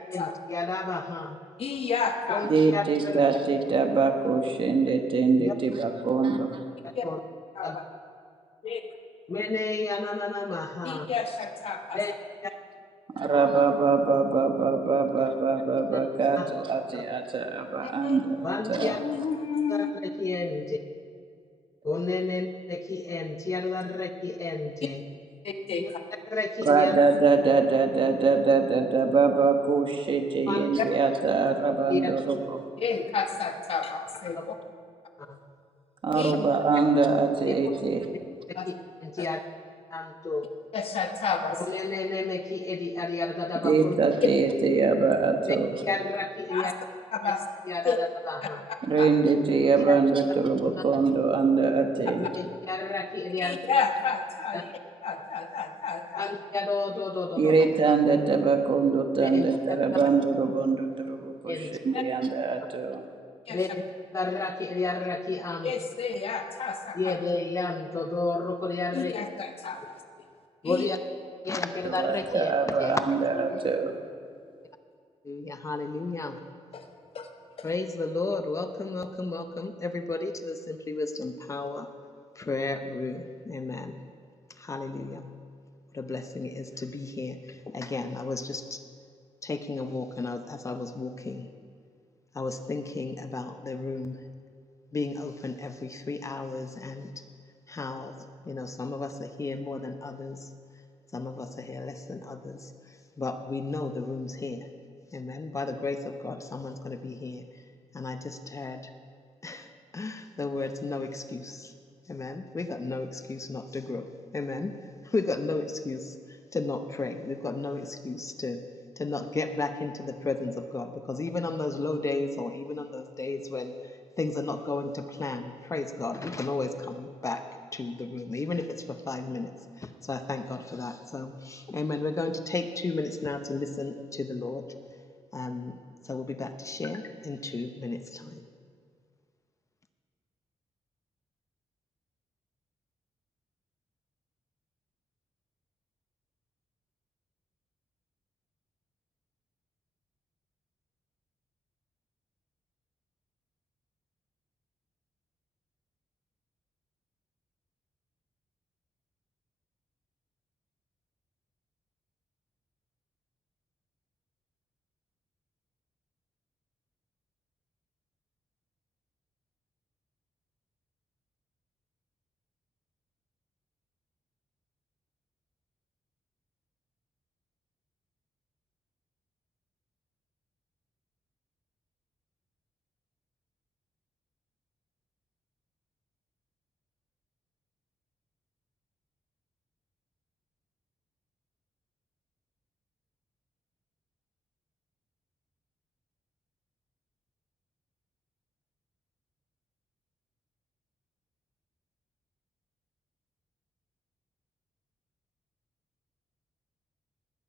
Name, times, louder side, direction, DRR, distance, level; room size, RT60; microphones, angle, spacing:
voice 1, 0.1-1.4 2.3-3.2 5.4-5.5 7.0-7.2 7.6-7.8 9.3-11.1 11.9-12.1 12.4-12.5 15.9-16.0 16.3-16.5 18.4-19.0 19.7-20.8 21.8-25.0 25.8-25.9 26.3-27.0 30.5-30.7 31.9-32.1 34.3-34.5 35.2-35.4 36.3-36.4 37.4-37.6 38.6-38.7 39.0-39.4 39.9-40.5 41.6-44.0 45.5-45.6 45.8-46.7 47.6-48.6 49.9-50.0 50.6-50.8 52.2-53.6 54.5-54.6 56.2-57.7 59.2-59.5 61.5-61.8 63.5-63.8 64.1-65.7 66.9-69.1 70.6-71.0 71.4-72.5 72.8-73.0 75.2-76.4 77.6-81.9 82.4-84.0 84.6-85.3 85.9-88.8 89.4-91.5 92.3-94.2 94.9-97.1 97.7-100.5 101.1-104.7 105.1-107.5 107.9-108.9 109.4-111.7 112.1-114.1 114.3-118.6 119.0-127.4 127.7-129.5 129.8-134.7 135.3-138.5, left 3 dB, 25° left, 8 dB, 0.7 m, -33 dB
voice 2, 1.6-2.5 6.9-7.0 7.6-7.7 8.6-8.8 10.8-12.0 17.8-18.2 18.8-19.9 25.4-26.0 30.8-30.9 32.8-34.5 36.1-36.3 38.5-38.7 39.2-39.3 40.7-41.6 46.5-46.7 47.2-47.4 47.8-48.0 49.0-49.1 53.4-54.7 55.0-56.3 61.9-62.0 63.5-63.6 65.6-67.2 68.9-69.9 70.6-70.9 73.5-73.6 76.7-76.9 77.1-77.3 77.6-77.7, left 6 dB, 60° left, 6 dB, 1.1 m, -30 dB
voice 3, 2.5-6.5 13.2-19.0 26.7-32.6 36.0-38.0 43.6-45.7 48.8-52.2 57.4-61.6 61.8-63.0 72.0-74.0, right 4 dB, 50° right, 6 dB, 1.2 m, -24 dB
19.5 x 9.3 x 5.7 m, 2.1 s
wide cardioid pair, 135°, 11 cm